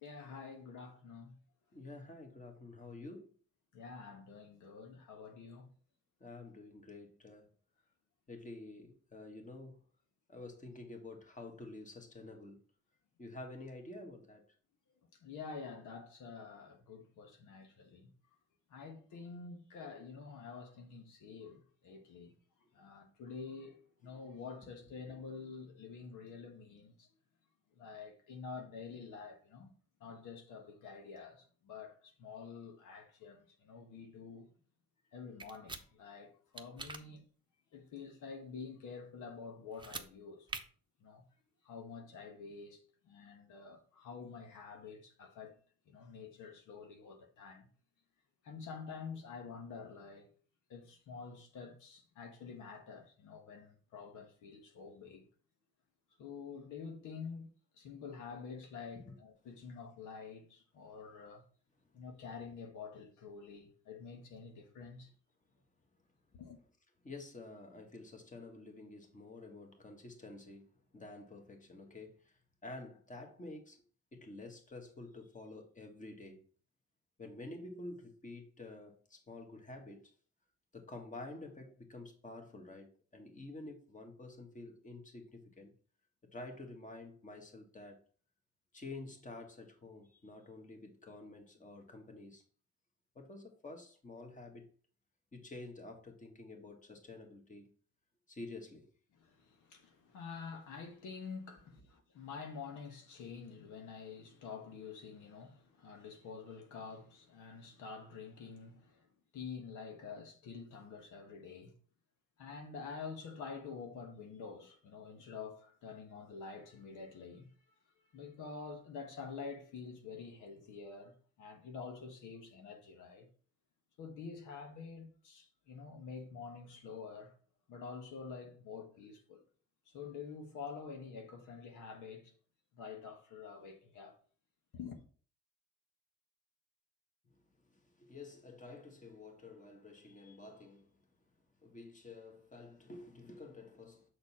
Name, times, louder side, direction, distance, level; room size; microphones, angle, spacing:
voice 1, 0.0-1.4 3.7-5.7 15.2-18.1 18.7-22.3 22.7-27.1 27.7-29.7 30.0-34.5 35.1-37.2 37.7-40.5 41.0-41.2 41.6-45.6 45.9-47.7 48.4-50.3 50.7-55.3 56.2-57.5 57.7-61.4 61.9-65.1 66.3-66.6 99.1-109.1 109.3-111.7 112.4-117.5 118.1-123.3 124.0-127.3 127.7-129.4 129.9-132.3 132.7-134.2 134.7-135.0, left 5 dB, 85° left, 1.3 m, -48 dB
voice 2, 1.7-3.3 6.2-7.5 8.3-9.8 10.3-12.6 13.2-14.4 58.9-59.1 67.0-72.3 72.6-73.8 74.1-76.5 77.2-80.1 80.7-85.7 86.3-88.0 88.7-92.4 93.1-94.7 95.3-97.7 98.3-98.8 138.0-140.9 141.6-144.1, left 2 dB, 25° left, 1.7 m, -49 dB
sound 1, 35.4-35.8 36.6-37.0 39.7-40.1 40.5-40.6, right 3 dB, 15° right, 0.9 m, -43 dB
7.0 x 4.2 x 4.2 m
cardioid pair, 90°, 30 cm